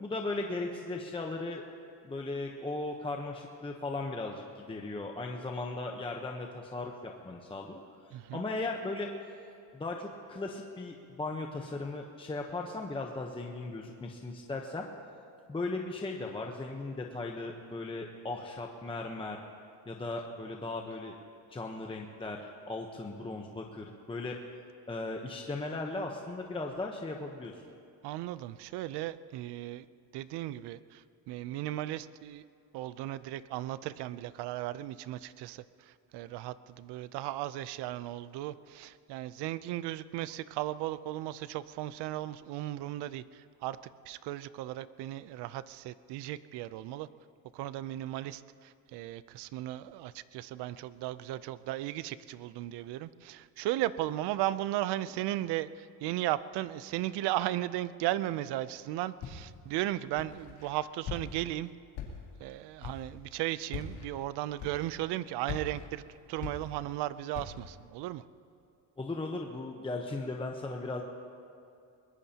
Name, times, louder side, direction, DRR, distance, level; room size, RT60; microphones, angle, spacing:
voice 1, 0.0-1.6 2.0-7.8 8.3-9.1 9.7-14.9 15.5-19.4 19.9-21.2 21.5-24.4 24.9-27.6 69.0-71.0, left 2 dB, 10° left, 1 dB, 0.9 m, -37 dB
voice 2, 8.1-8.4 28.0-29.9 30.1-32.4 32.7-43.8 44.1-47.1 47.5-61.7 62.4-66.0 66.3-68.2, right 14 dB, 70° right, 16 dB, 0.6 m, -36 dB
Walk footsteps, 59.2-59.7 60.2-60.7 61.0-61.5 61.9-62.4 62.8-63.2 63.7-64.1 64.6-65.1 65.4-67.0 67.3-67.7, left 6 dB, 65° left, 2.9 m, -41 dB
23.0 x 21.0 x 2.9 m, 2.5 s
cardioid pair, 135°, 42 cm